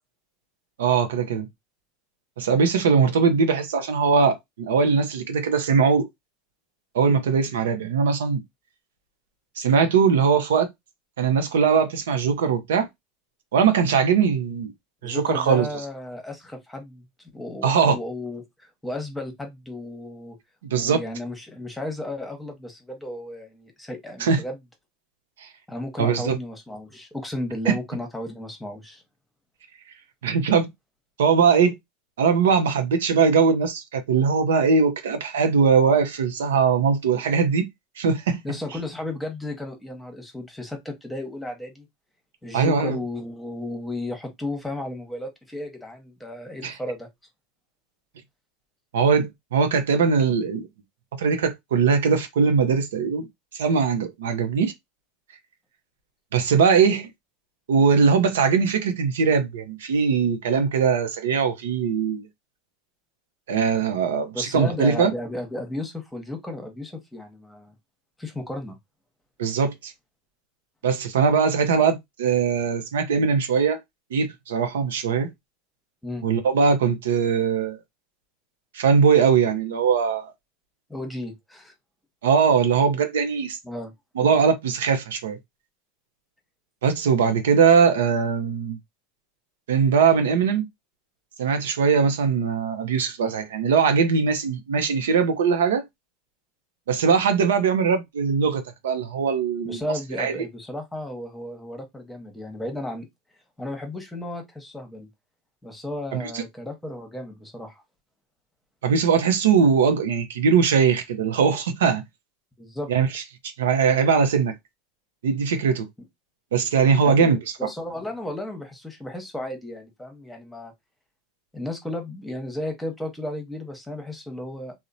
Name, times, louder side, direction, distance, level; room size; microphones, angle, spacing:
voice 1, 0.8-1.5 2.4-6.1 6.9-8.4 9.6-10.7 11.2-12.9 13.5-14.7 15.0-15.7 17.6-18.0 20.6-21.0 24.2-24.4 25.4-25.5 26.0-26.4 27.7-27.8 30.2-30.7 31.2-31.8 32.2-37.7 38.0-38.4 42.5-43.0 46.6-46.7 48.9-50.7 51.2-53.3 53.6-54.7 56.3-57.1 57.7-62.3 63.5-65.1 69.4-69.9 70.8-73.8 74.1-75.3 76.2-77.8 78.7-80.3 82.2-83.6 84.2-85.4 86.8-88.8 89.7-90.7 91.4-95.8 96.9-99.8 100.2-100.4 106.1-106.4 108.8-112.0 112.9-113.2 113.6-114.5 115.2-115.9 116.5-117.4, right 6 dB, 90° right, 0.6 m, -21 dB
voice 2, 15.0-20.4 20.7-24.6 25.7-29.0 38.4-41.9 42.4-47.1 64.3-67.7 68.2-68.8 76.0-76.3 80.9-81.7 83.6-83.9 99.6-103.1 103.6-105.1 105.6-107.8 112.6-112.9 117.0-120.7 121.5-124.7, left 1 dB, 5° left, 0.9 m, -34 dB
2.9 x 2.1 x 2.5 m
supercardioid pair, 110°, 0 cm